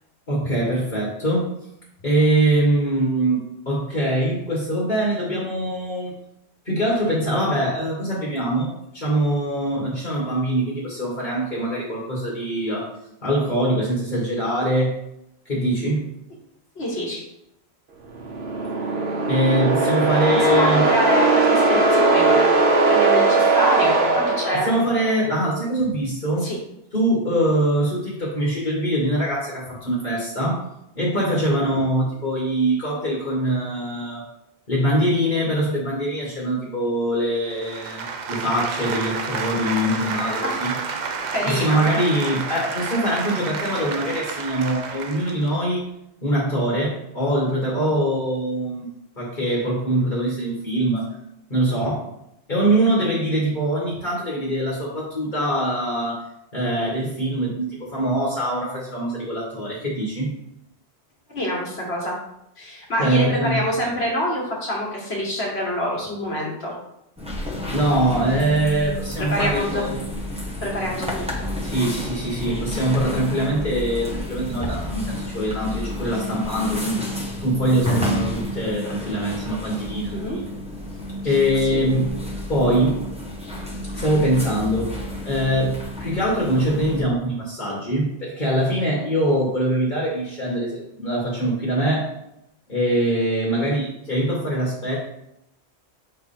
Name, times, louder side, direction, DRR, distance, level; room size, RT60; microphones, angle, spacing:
voice 1, 0.3-1.5 2.0-6.2 6.6-12.9 13.2-15.0 15.4-16.1 19.3-20.8 24.5-26.5 26.9-30.7 30.9-34.2 34.7-40.7 41.4-45.9 46.2-48.9 49.2-51.1 51.5-52.1 52.5-56.2 56.5-60.3 63.0-63.6 67.7-69.9 71.6-77.0 77.4-80.4 81.2-82.2 82.5-83.0 83.9-84.9 85.2-92.1 92.7-95.0, right 1 dB, 50° left, -5 dB, 1.7 m, -23 dB
voice 2, 16.8-17.2 20.3-24.7 26.4-26.6 31.6-31.8 40.4-40.6 41.3-41.8 61.3-62.2 62.6-66.7 69.2-69.9 70.6-71.5 80.1-80.4 81.2-82.0, equal, 75° left, -3 dB, 1.9 m, -26 dB
sound 1, 18.2-25.2, right 3 dB, 75° right, 1.1 m, -19 dB
sound 2, 37.5-45.5, right 5 dB, 50° right, 0.6 m, -30 dB
sound 3, 67.2-87.0, left 1 dB, 5° right, 0.9 m, -31 dB
6.5 x 3.4 x 4.3 m, 0.81 s
omnidirectional pair, 1.1 m